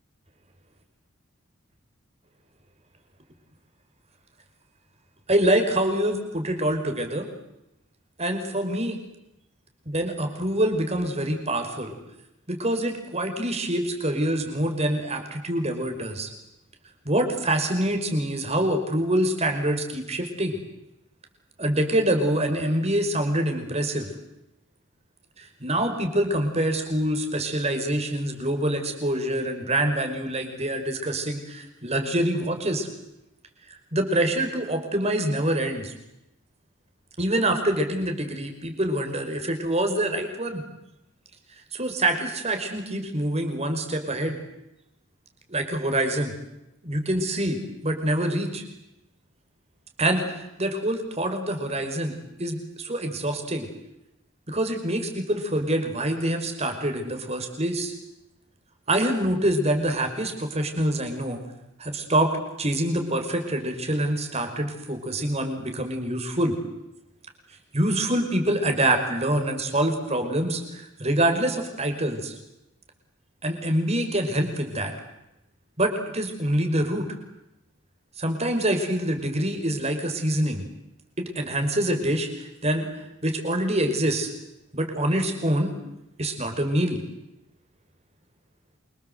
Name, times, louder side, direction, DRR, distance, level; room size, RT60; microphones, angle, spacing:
voice 1, 5.3-7.3 8.2-9.0 9.9-12.0 12.5-16.3 17.1-20.5 21.6-24.1 25.4-32.9 33.9-35.9 37.2-40.6 41.7-44.4 45.5-46.3 46.8-47.6 47.8-48.6 50.0-53.7 54.5-57.9 58.9-61.4 61.8-62.3 62.6-66.6 67.7-72.3 73.4-74.9 75.8-77.1 78.2-80.6 81.2-84.3 84.7-85.7 86.2-87.0, right 1 dB, 30° right, 6 dB, 5.2 m, -25 dB
27.5 x 25.0 x 8.1 m, 0.88 s
head